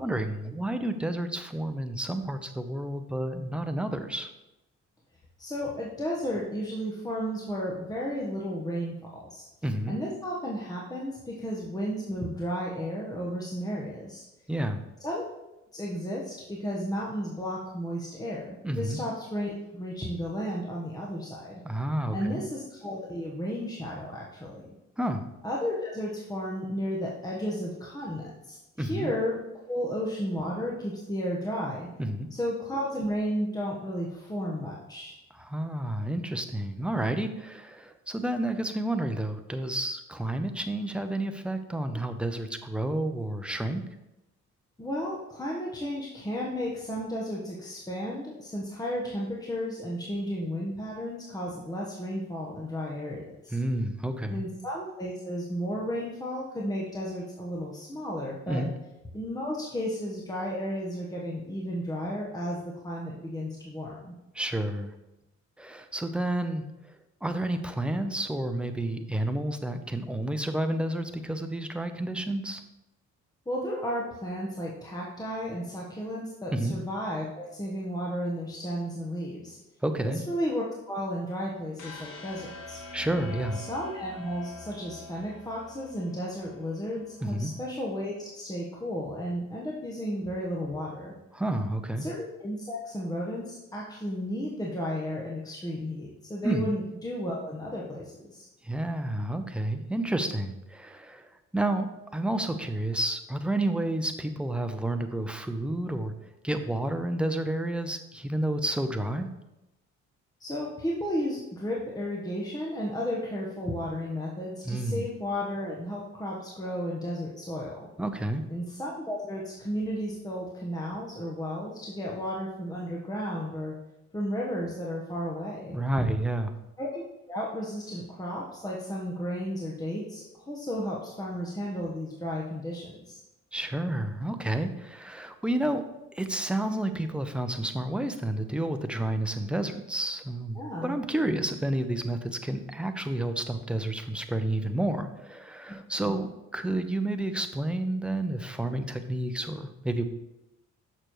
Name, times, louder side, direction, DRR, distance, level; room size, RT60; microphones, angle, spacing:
voice 1, 0.0-4.3 9.6-10.0 14.5-14.8 18.6-19.0 21.6-22.4 25.0-25.2 28.8-29.1 32.0-32.3 35.4-43.8 53.5-54.4 58.5-58.7 64.3-64.9 65.6-66.6 67.2-72.6 76.5-76.8 79.8-80.2 82.9-83.6 87.2-87.5 91.3-92.1 96.4-96.7 98.6-101.3 101.5-101.9 102.1-106.1 106.4-109.3 114.7-115.1 118.0-118.4 125.7-126.5 133.5-135.8 136.1-150.0, right 1 dB, 5° right, 7 dB, 0.6 m, -30 dB
voice 2, 5.4-9.4 9.9-14.2 15.0-15.2 15.7-21.6 22.1-24.7 25.4-31.9 32.3-35.1 44.8-53.6 54.3-58.6 59.1-64.1 73.5-79.6 80.0-82.8 83.5-91.1 92.0-98.4 110.4-117.9 118.5-123.7 124.1-126.0 126.8-133.2 140.5-140.9 145.7-145.8 146.1-146.2, equal, 10° left, -4 dB, 1.1 m, -33 dB
sound 1, 81.8-87.9, left 3 dB, 70° left, 2.0 m, -45 dB
6.7 x 6.4 x 3.1 m, 0.93 s
cardioid pair, 90°, 30 cm